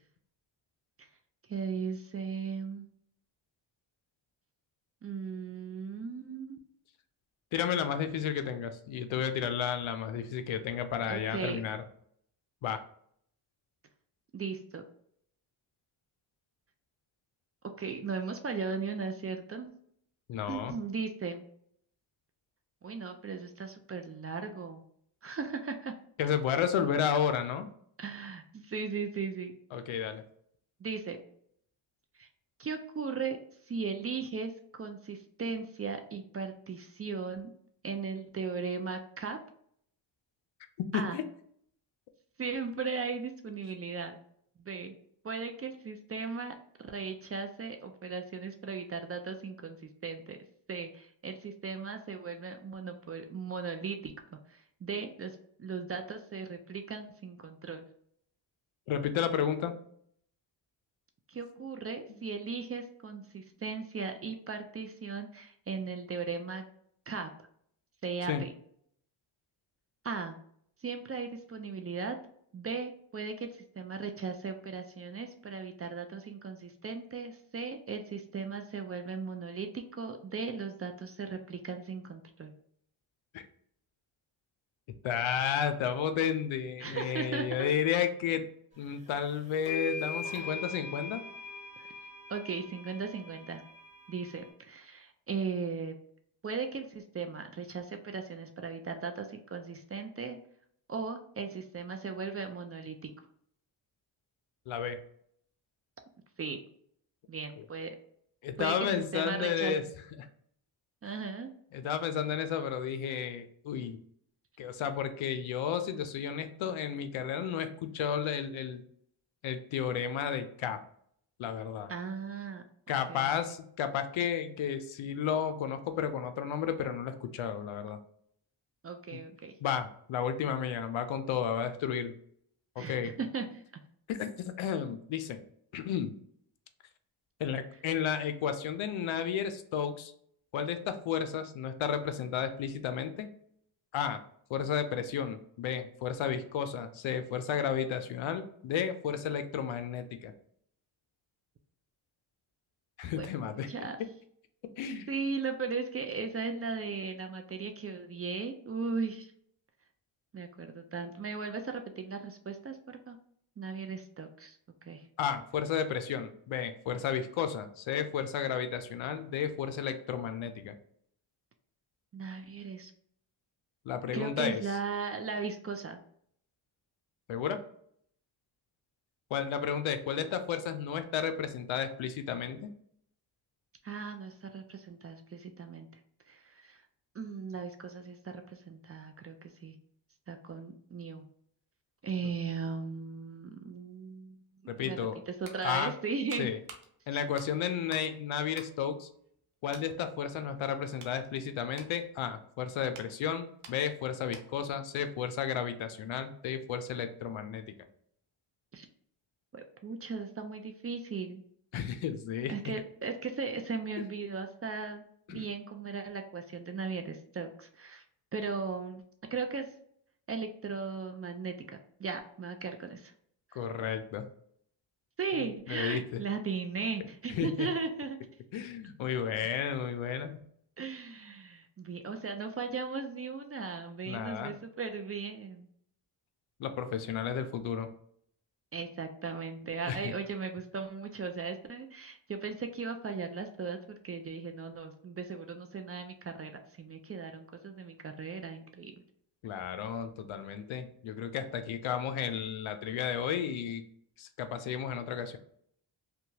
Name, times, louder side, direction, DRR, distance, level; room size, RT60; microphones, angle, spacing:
voice 1, 1.5-2.9 5.0-6.6 11.1-11.6 14.3-14.8 17.8-19.7 20.5-21.4 22.8-24.8 25.2-25.9 28.0-29.6 30.8-31.3 32.2-32.3 32.6-33.4 33.7-37.5 37.8-39.4 40.9-41.2 42.4-44.2 44.6-45.0 45.2-50.4 50.7-55.3 55.6-57.9 61.3-66.6 67.1-67.3 68.0-68.5 70.0-70.4 70.8-72.2 72.5-82.5 86.8-87.7 91.8-91.9 92.3-93.6 94.1-96.0 96.4-100.4 100.9-103.1 106.4-106.6 107.3-108.0 108.6-109.8 111.0-111.5 121.9-123.3 128.8-129.5 132.8-133.6 153.1-153.3 153.7-154.0 155.1-159.3 160.3-163.2 163.6-164.6 164.9-165.1 172.1-172.9 174.1-176.0 183.8-185.9 186.3-186.8 187.1-189.8 190.3-191.3 192.0-194.4 194.6-195.0 195.3-196.5 208.7-208.9 209.5-211.4 212.5-218.0 218.3-219.0 219.3-219.7 220.3-223.1 223.5-223.6 225.2-228.2 230.8-235.7 238.7-249.0, right 5 dB, 30° right, 6 dB, 0.4 m, -37 dB
voice 2, 7.5-11.8 12.6-12.8 20.3-20.8 26.2-27.7 29.7-30.2 40.9-41.2 58.9-59.7 68.3-68.4 83.3-83.4 85.0-88.5 88.8-91.2 104.7-105.0 107.6-107.7 108.4-109.8 110.2-110.3 111.7-114.0 114.6-118.8 119.4-120.8 121.4-121.9 122.9-128.0 129.1-129.2 129.6-132.1 132.8-133.1 134.1-135.4 135.7-136.1 137.4-140.1 140.5-143.3 143.9-144.2 144.5-150.3 153.0-153.7 154.0-154.1 154.8-155.1 165.2-170.7 173.9-174.6 177.3-177.6 179.3-182.7 194.7-195.2 195.6-195.9 196.4-196.6 197.1-199.1 199.6-207.7 211.7-212.7 215.3-215.4 223.6-224.3 225.3-226.2 227.3-227.7 228.5-230.4 234.1-234.5 236.6-237.9 239.9-240.1 249.4-253.8 254.2-255.4, left 8 dB, 75° left, 9 dB, 0.5 m, -32 dB
sound 1, 89.0-89.1 89.6-94.5, left 5 dB, 15° right, 1.3 m, -41 dB
sound 2, 195.2-198.1 198.5-199.4 199.7-200.0 200.5-204.7 205.0-205.2, right 5 dB, 90° right, 0.7 m, -52 dB
2.8 x 2.3 x 2.7 m, 0.65 s
cardioid pair, 55°, 48 cm